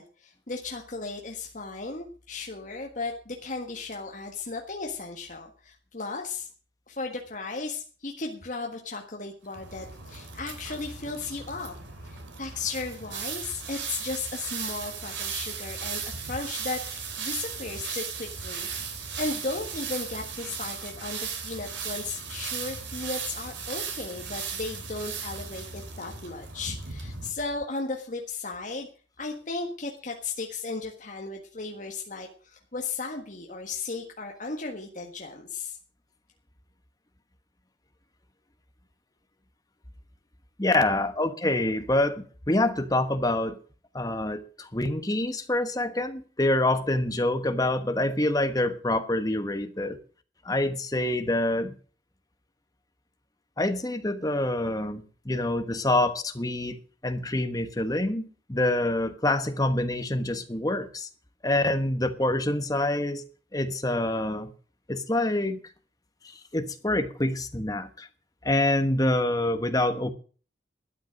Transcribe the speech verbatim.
The chocolate is fine, sure, but the candy shell adds nothing essential. Plus, for the price, you could grab a chocolate bar that actually fills you up. Texture wise, it's just a small pot of sugar and a crunch that disappears too quickly. And don't even get me started on the peanut ones. Sure, peanuts are okay, but they don't elevate it that much. So, on the flip side, I think Kit Kat sticks in Japan with flavors like wasabi or sake are underrated gems. Yeah, okay, but we have to talk about uh, Twinkies for a second. They're often joke about, but I feel like they're properly rated. I'd say that I'd say that uh, you know the soft, sweet, and creamy filling, the classic combination just works. And the portion size, it's uh, it's like it's for a quick snack, and uh, without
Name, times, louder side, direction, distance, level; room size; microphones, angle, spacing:
voice 1, 0.0-6.5 6.9-11.7 12.0-28.9 29.2-35.8, left 3 dB, 40° left, 1.6 m, -35 dB
sound 1, 9.5-27.3, right 6 dB, 75° right, 3.1 m, -36 dB
voice 2, 40.6-43.6 43.9-50.0 50.4-51.7 53.6-56.8 57.0-61.1 61.4-63.2 63.5-64.5 64.9-65.6 66.2-68.1 68.4-70.1, left 1 dB, 20° left, 1.2 m, -26 dB
12.5 x 9.5 x 6.4 m
head